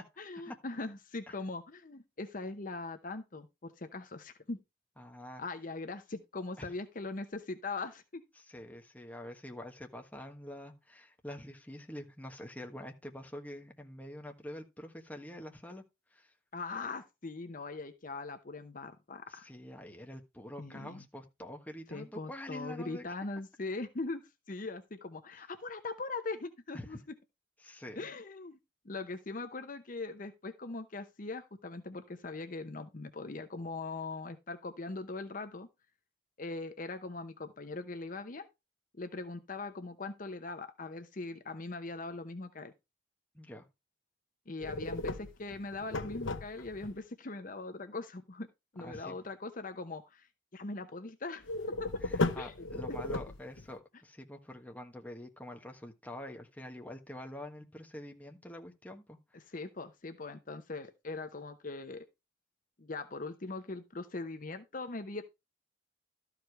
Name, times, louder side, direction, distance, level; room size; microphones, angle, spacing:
voice 1, 0.2-4.6 5.4-8.2 16.5-19.5 20.6-21.0 21.9-27.0 27.9-28.6 28.8-35.7 36.4-38.5 39.0-42.7 44.5-48.5 48.7-50.3 50.5-51.9 52.3-52.5 59.3-62.1 62.8-65.2, left 3 dB, 45° left, 0.8 m, -41 dB
voice 2, 5.0-5.4 6.6-6.7 8.3-15.8 16.1-16.3 19.3-23.1 26.7-27.0 27.6-28.1 43.3-43.6 48.8-49.1 52.0-59.2, left 1 dB, 10° left, 1.3 m, -46 dB
sound 1, 44.6-46.9 51.4-53.7, left 2 dB, 85° left, 0.8 m, -35 dB
13.0 x 5.0 x 4.6 m
head